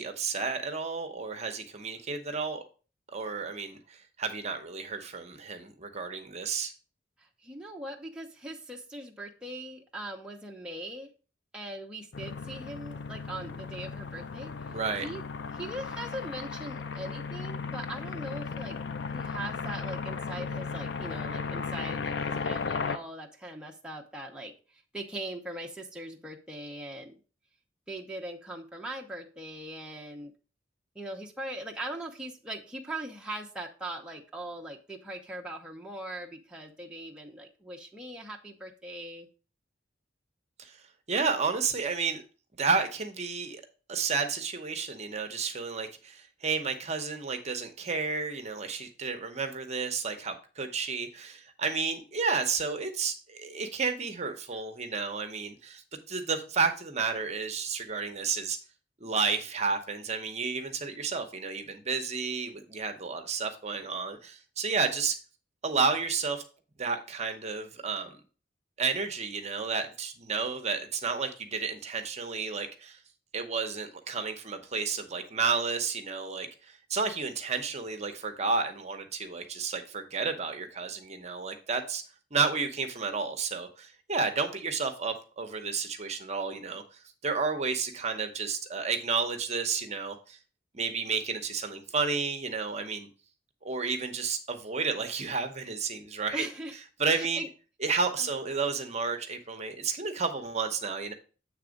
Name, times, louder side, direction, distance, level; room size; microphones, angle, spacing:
voice 1, 0.0-2.6 3.1-3.8 4.2-6.7 14.7-15.1 41.1-42.2 42.6-43.6 43.9-55.8 56.1-58.6 59.0-65.1 65.6-66.4 66.8-68.2 68.8-73.0 73.3-76.5 76.9-82.0 82.3-86.8 87.2-90.4 90.7-93.1 93.6-96.4 97.0-97.4 97.8-101.1, right 5 dB, 35° right, 0.8 m, -31 dB
voice 2, 7.2-11.1 11.5-14.8 15.0-15.2 15.5-18.8 19.1-24.5 24.9-27.1 27.9-30.3 30.9-39.3 96.3-96.7 97.0-97.5 98.2-98.3, right 1 dB, 5° right, 0.8 m, -40 dB
sound 1, 12.1-23.0, left 5 dB, 65° left, 0.5 m, -36 dB
8.1 x 3.5 x 5.1 m
head